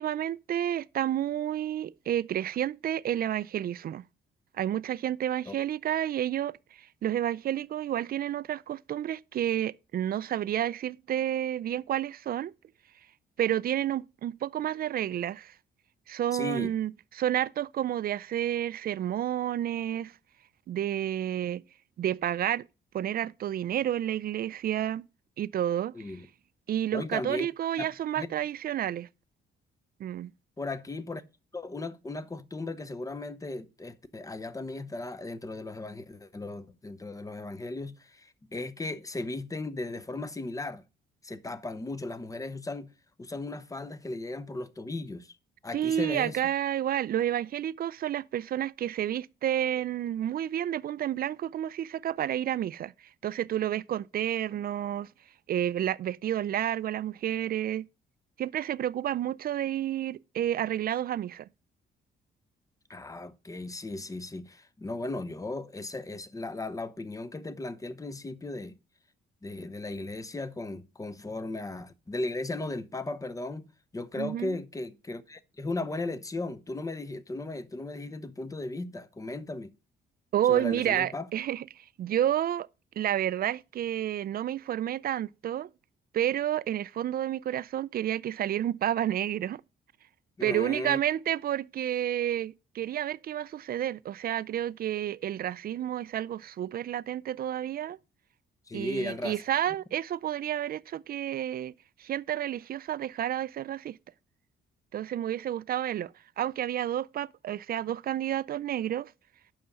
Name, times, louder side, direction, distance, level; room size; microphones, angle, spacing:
voice 1, 0.0-4.0 4.6-6.5 6.8-12.5 13.4-15.5 16.1-20.1 20.7-21.6 22.0-22.6 22.9-25.0 25.4-26.0 26.7-29.1 30.0-30.3 45.7-52.9 53.2-55.1 55.5-57.9 58.4-61.5 74.2-74.6 80.3-82.7 83.0-85.7 86.1-89.6 90.4-98.0 98.7-101.7 102.0-104.0 104.9-109.1, right 11 dB, 50° right, 0.4 m, -30 dB
voice 2, 16.3-16.7 25.9-26.3 26.9-27.5 27.8-27.9 28.1-28.3 30.6-31.2 31.5-40.8 41.2-42.9 43.2-45.3 45.6-46.4 62.9-68.7 69.4-73.7 73.9-79.7 80.5-81.3 90.4-91.0 98.7-99.4, left 2 dB, 15° left, 0.7 m, -36 dB
7.5 x 5.8 x 5.3 m
cardioid pair, 90°, 20 cm